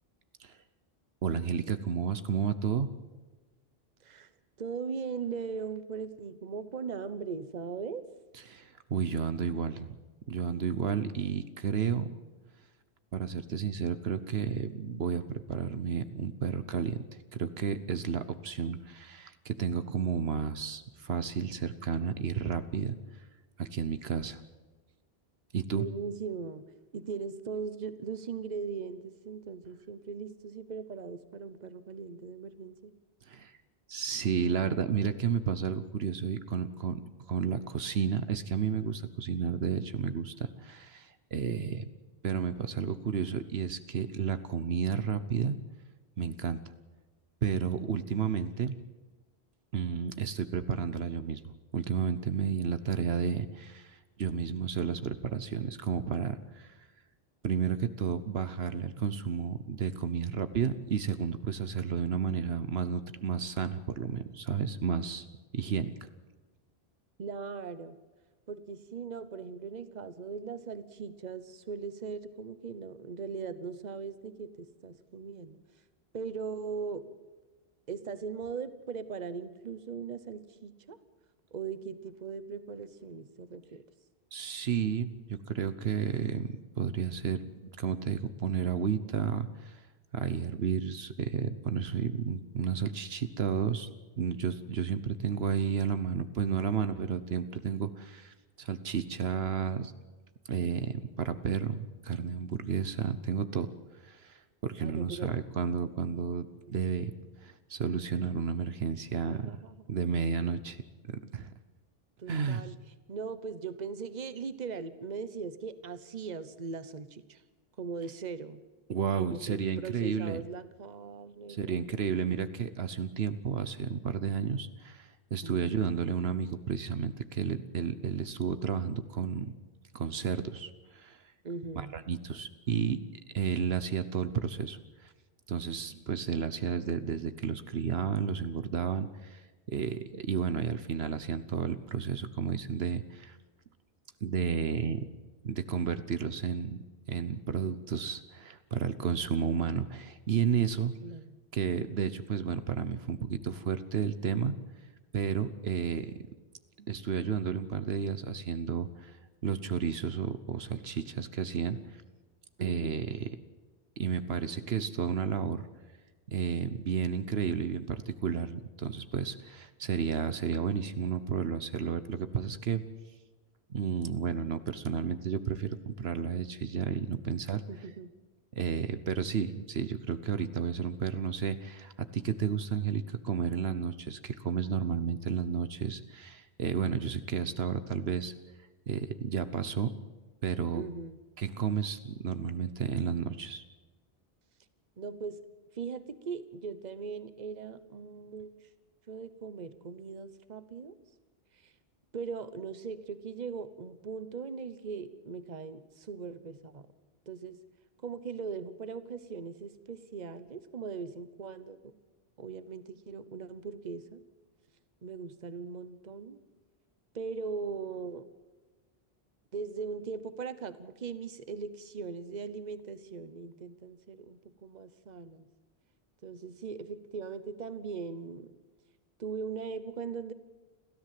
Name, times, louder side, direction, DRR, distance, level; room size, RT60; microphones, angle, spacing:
voice 1, 1.2-2.9 8.5-10.0 10.3-12.1 13.1-17.0 17.3-23.0 23.6-24.4 25.5-25.8 33.3-33.6 33.9-37.0 37.3-41.9 42.2-45.6 46.2-46.6 47.4-48.8 49.7-51.4 51.7-56.7 57.4-65.3 65.5-66.1 84.3-87.4 87.8-89.8 90.1-93.9 94.2-99.9 100.5-103.7 104.0-107.1 107.4-109.5 109.9-110.8 111.1-111.5 112.3-112.6 118.9-120.4 121.5-129.5 129.9-131.2 131.7-133.0 133.3-135.1 135.5-143.4 144.2-145.1 145.4-146.8 147.1-150.9 151.5-154.6 155.1-156.1 156.8-159.2 159.4-161.8 162.6-163.3 164.0-165.6 166.3-172.8 173.7-177.6 178.6-188.3 188.9-189.9 190.4-190.8 191.4-193.6, right 7 dB, 75° right, 12 dB, 1.1 m, -32 dB
voice 2, 4.6-8.1 25.8-26.7 26.9-32.9 41.4-41.8 67.2-68.0 68.5-75.6 76.1-77.1 77.9-81.0 81.5-83.8 104.8-105.3 109.3-109.8 112.2-112.8 113.1-117.4 117.8-118.6 119.2-122.0 125.4-125.7 131.4-132.0 151.0-151.3 162.6-163.0 177.7-178.1 190.7-191.2 195.0-195.4 195.7-198.5 199.1-201.0 201.6-201.7 202.1-206.9 207.3-207.6 208.0-211.9 212.4-214.2 215.0-216.4 217.1-218.2 219.5-225.4 226.2-228.5 229.2-230.3, right 5 dB, 45° right, 13 dB, 1.1 m, -39 dB
29.5 x 13.5 x 7.6 m, 1.3 s
omnidirectional pair, 1.1 m